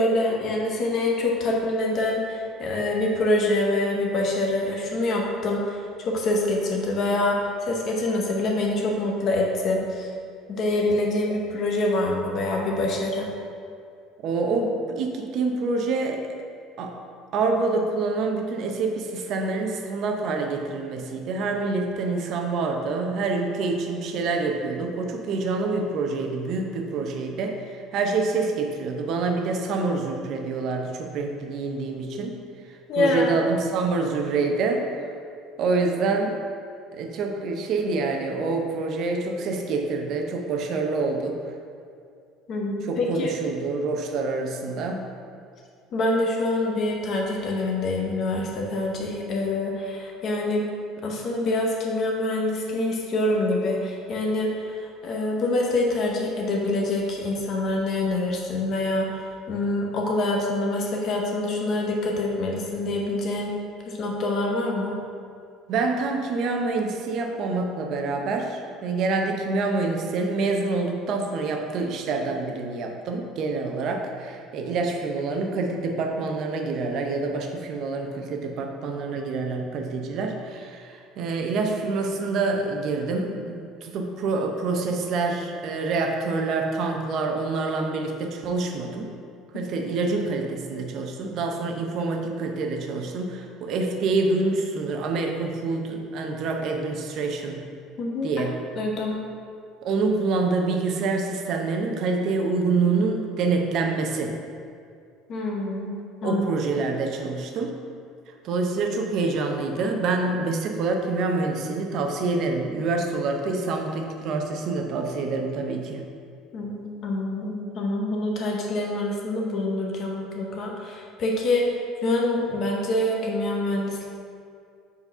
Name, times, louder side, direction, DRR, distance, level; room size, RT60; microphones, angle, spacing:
voice 1, 0.0-10.1 10.5-13.3 32.9-33.4 42.5-43.3 45.9-50.7 51.0-59.2 59.5-63.6 63.9-64.9 98.0-98.3 98.8-99.2 105.3-106.0 106.2-106.4 116.5-124.1, left 2 dB, 35° left, -1 dB, 0.8 m, -25 dB
voice 2, 14.2-16.2 16.8-17.0 17.3-32.4 33.0-34.8 35.6-36.3 36.9-41.4 42.9-45.0 65.7-89.2 89.5-97.6 98.2-98.5 99.8-104.3 106.2-107.7 108.4-116.0, right 3 dB, 45° right, 3 dB, 0.6 m, -26 dB
4.8 x 4.1 x 5.3 m, 2.3 s
cardioid pair, 165°, 0 cm